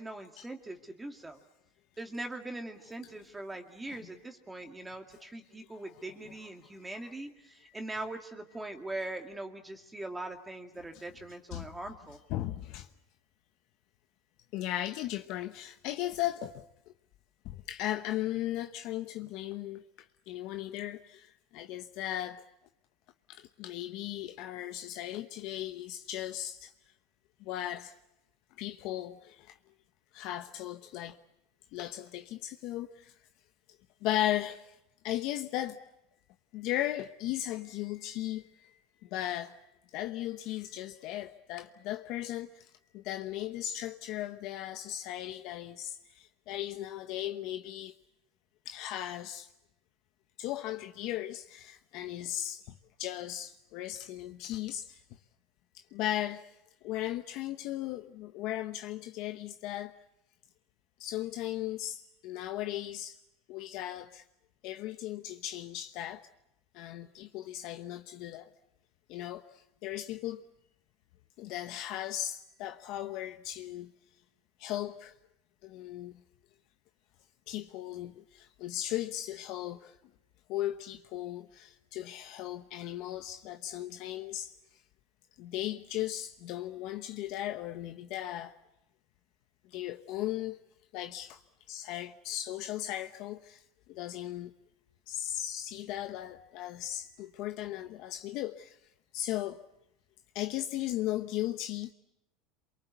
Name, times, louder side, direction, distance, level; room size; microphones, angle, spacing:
voice 1, 0.0-1.4 2.0-12.2, right 2 dB, 10° right, 2.2 m, -41 dB
voice 2, 5.7-6.3 6.9-7.1 10.9-11.0 11.5-11.7 12.3-12.9 14.5-16.9 17.5-19.8 20.3-22.4 23.3-26.7 27.4-27.9 28.6-29.6 30.1-31.2 31.7-33.1 34.0-34.8 35.0-35.8 36.5-38.7 39.0-39.5 39.9-47.9 48.7-49.5 50.4-52.6 53.0-55.0 55.7-56.5 56.8-59.9 61.0-63.2 63.5-64.2 64.6-66.3 66.7-68.5 69.1-70.5 71.4-73.9 74.6-75.1 75.6-76.1 77.5-80.0 80.5-84.5 85.4-88.5 89.7-90.6 90.9-91.4 91.7-93.6 93.9-94.5 95.1-98.8 99.1-99.6 100.3-101.9, left 13 dB, 60° left, 1.0 m, -37 dB
28.0 x 23.5 x 8.2 m
supercardioid pair, 125°, 0 cm